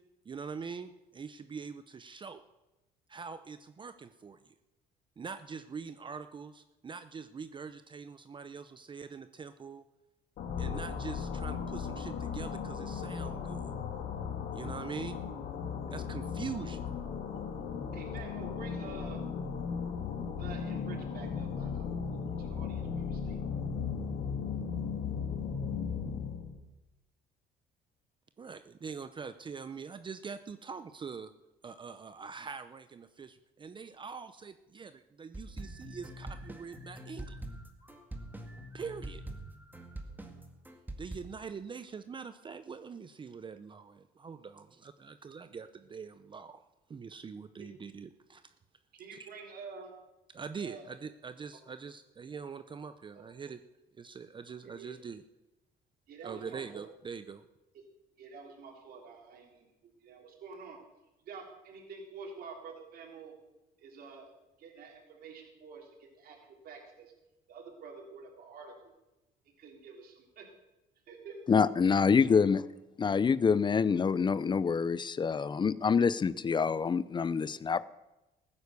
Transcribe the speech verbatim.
You know what I mean? And you should be able to show how it's working for you. Not just reading articles, not just regurgitating what somebody else was said in the temple, and not just trying to put some shit together because it sounds good. You know what I mean? That's confusion. Hey, Mac, we'll bring uh, uh, and Rich back up uh, to the audience where you stay. Right, they ain't gonna try to tell me. I just got through talking to a, a, a high-ranking official, and they all say, yeah, the, the U C C is copyrighted by England. Period. The United Nations, matter of fact, well, let me see what that law is. Hold on, because I, I got the damn law. Let me see what they did. Can you bring uh? I did. I did. I just. I just. He don't want to come up here. I hit it. It said. I just. I just did. Yeah, oh, there you go. There you go. Yeah, that was my fault. I ain't. Yeah, what's going on? You got anything for us while Brother Famo is uh getting that information for us to get the actual facts? Because the other brother brought up an article. He couldn't give us some. Nah, nah, you good, man. Nah, you good, man. No, no, no worries. Uh, I'm, I'm listening to y'all. I'm, I'm listening. I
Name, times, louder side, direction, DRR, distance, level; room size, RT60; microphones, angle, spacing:
voice 1, 0.2-2.4 3.1-4.5 5.2-9.8 10.6-13.7 14.5-15.2 15.9-16.9 28.4-31.3 31.6-37.4 38.7-39.2 41.0-46.6 46.9-48.5 49.2-49.3 50.3-53.6 53.9-55.2 56.2-57.4, right 5 dB, 30° right, 11 dB, 0.7 m, -43 dB
Bed of entanglement, 10.4-26.6, left 6 dB, 70° left, 2.3 m, -36 dB
voice 2, 17.9-19.2 20.4-23.4 48.9-49.9 50.6-50.8 54.8-54.9 56.1-56.6 58.2-60.8 61.3-63.3 63.8-64.3 64.6-67.1 67.5-68.7 69.6-70.5 71.1-71.4 71.8-72.3 73.6-73.7, right 5 dB, 65° right, 0 dB, 3.9 m, -48 dB
sound 1, 35.3-41.2, right 1 dB, 10° right, 1.9 m, -44 dB
voice 3, 71.5-72.6 73.0-77.8, left 6 dB, 25° left, 18 dB, 0.6 m, -26 dB
15.0 x 9.8 x 6.9 m, 0.99 s
cardioid pair, 110°, 17 cm